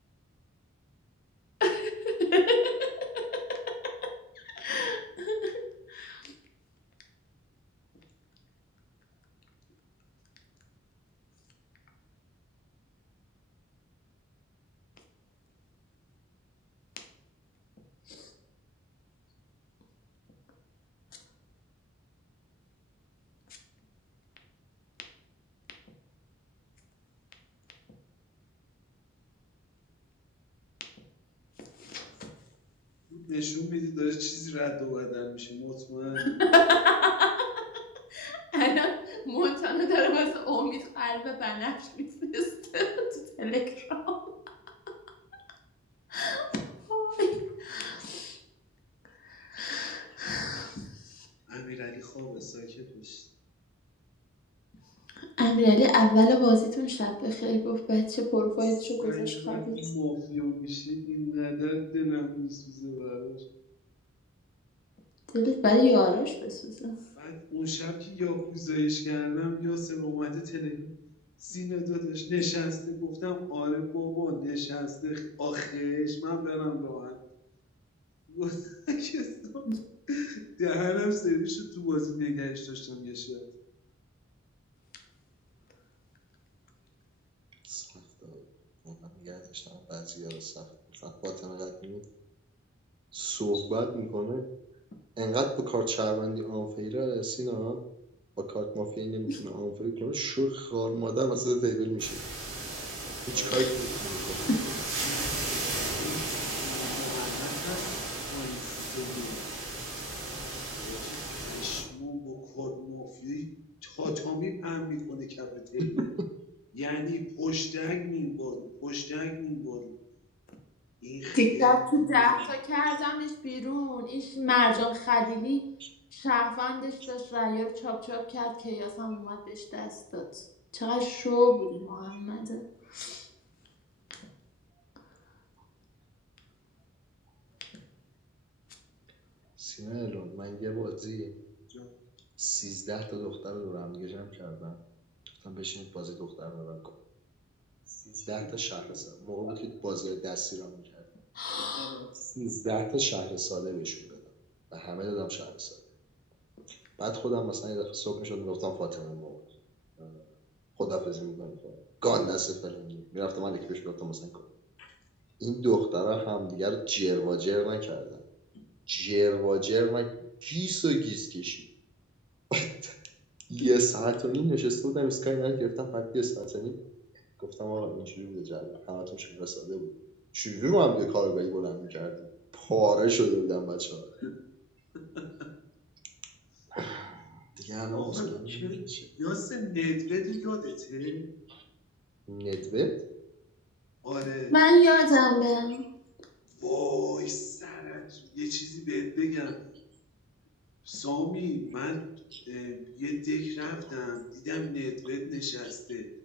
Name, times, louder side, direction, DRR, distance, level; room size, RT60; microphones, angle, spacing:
voice 1, 1.6-2.6 4.6-5.5 5.9-6.2 18.2-18.3 31.8-32.0 36.1-37.3 38.1-42.0 42.3-42.4 42.7-42.9 43.4-43.6 44.1-44.2 46.1-46.5 46.9-47.3 47.6-48.4 49.5-50.9 55.2-59.7 65.3-66.9 79.7-79.8 99.3-99.4 103.5-103.6 121.3-125.6 126.1-130.4 130.7-132.6 132.9-133.2 151.4-152.0 194.5-195.9, left 2 dB, 45° left, 4 dB, 0.6 m, -26 dB
voice 2, 33.1-36.4 51.5-53.2 59.0-63.4 67.2-70.9 71.4-77.2 78.3-79.3 79.7-83.4 103.3-103.9 104.1-104.7 105.0-105.3 106.0-106.2 106.6-108.0 108.3-109.5 110.8-113.5 113.8-116.1 116.7-119.9 121.0-122.3 141.7-141.9 149.4-149.5 151.7-152.1 164.8-164.9 173.6-173.7 184.2-184.3 185.1-185.2 187.9-188.8 189.2-191.3 194.0-194.5 196.6-199.5 200.9-202.0 202.5-206.1, left 2 dB, 85° left, 5 dB, 0.6 m, -34 dB
voice 3, 88.8-90.6 91.0-92.0 93.1-94.4 95.2-97.8 98.4-102.2 103.3-104.2 115.8-116.3 122.9-123.0 125.8-125.9 139.6-141.3 142.4-144.8 145.4-146.8 148.3-151.0 152.4-154.2 154.7-155.8 157.0-159.4 160.0-160.2 160.8-164.4 165.4-168.2 168.9-170.1 170.4-171.6 172.5-172.9 173.5-176.7 177.4-179.9 180.3-182.3 182.5-184.0 186.7-189.0 191.5-191.6 192.3-192.9 202.3-202.4, right 2 dB, 25° right, 6 dB, 0.4 m, -31 dB
sound 1, 102.0-111.8, right 2 dB, 85° right, 1.4 m, -35 dB
3.0 x 3.0 x 4.2 m, 0.81 s
head